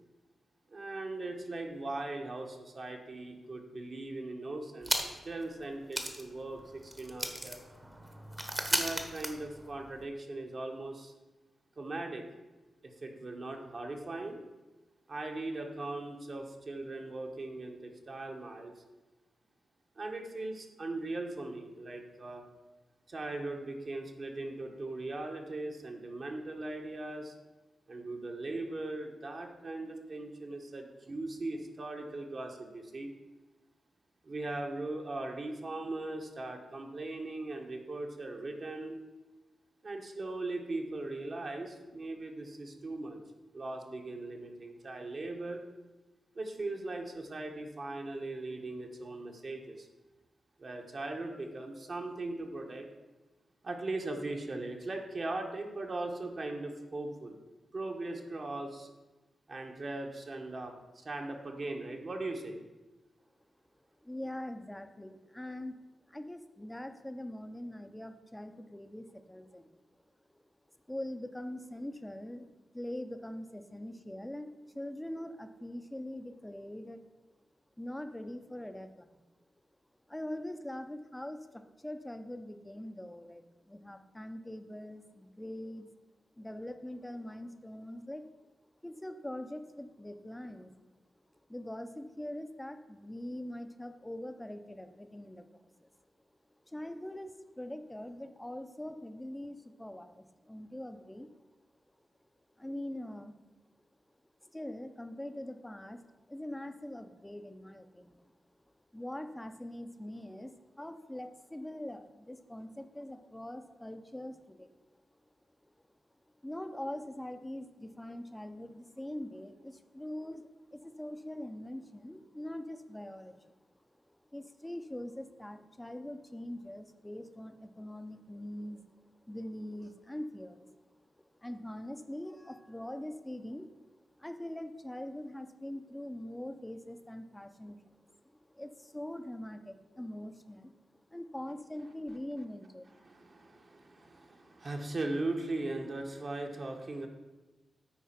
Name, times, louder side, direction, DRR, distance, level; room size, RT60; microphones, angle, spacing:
voice 1, 0.7-7.6 8.7-11.1 11.8-12.2 12.8-14.4 15.1-18.8 20.0-22.4 23.1-27.3 27.9-33.1 34.2-39.0 39.8-43.2 43.5-45.6 46.3-49.9 50.6-52.9 53.6-57.4 57.7-58.9 59.5-62.6 143.0-147.1, right 2 dB, 45° right, 2 dB, 1.2 m, -39 dB
sound 1, 4.8-5.4 5.6-5.7 5.9-10.0, right 1 dB, 15° right, 1.0 m, -36 dB
voice 2, 64.0-65.8 66.1-69.7 70.3-70.4 70.9-72.5 72.7-77.0 77.8-79.2 80.1-85.9 86.4-88.2 88.8-90.7 91.5-95.9 96.7-101.3 102.6-103.4 104.4-108.3 108.9-114.7 116.4-123.5 124.1-130.8 131.2-133.7 134.0-142.9, left 1 dB, 10° left, 8 dB, 0.6 m, -43 dB
9.4 x 4.1 x 5.8 m, 1.1 s
wide cardioid pair, 100°, 0 cm